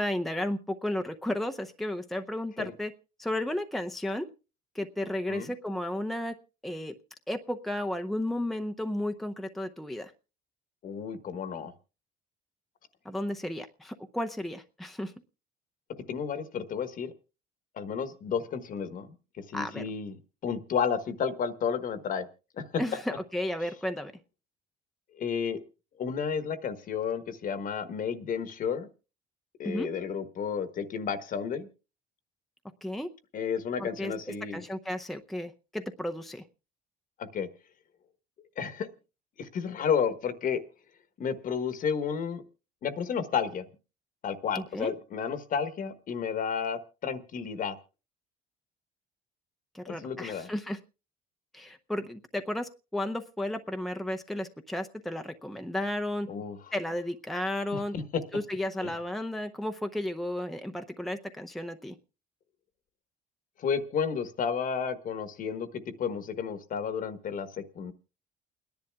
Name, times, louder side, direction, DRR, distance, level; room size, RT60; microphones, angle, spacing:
voice 1, 0.0-2.9 3.2-4.3 4.7-6.3 6.6-6.9 7.3-10.1 13.0-15.1 19.5-19.8 22.8-24.1 29.6-29.9 32.8-33.1 33.8-34.1 34.5-36.4 44.5-44.9 49.7-50.8 51.5-56.3 56.7-57.9 58.3-61.9, left 1 dB, ahead, 7 dB, 0.7 m, -33 dB
voice 2, 10.8-11.7 16.1-17.1 17.8-19.1 19.5-20.1 20.4-22.3 22.6-22.7 25.2-25.6 26.0-28.9 29.6-31.7 33.3-34.6 37.2-37.5 38.6-38.9 39.4-40.6 41.2-42.4 42.8-43.7 44.2-47.8 49.9-50.5 56.3-56.6 57.7-58.2 58.8-58.9 63.6-65.7 66.0-67.5 67.7-67.9, left 7 dB, 55° left, 11 dB, 1.3 m, -32 dB
29.0 x 10.5 x 2.3 m, 0.32 s
cardioid pair, 110°, 17 cm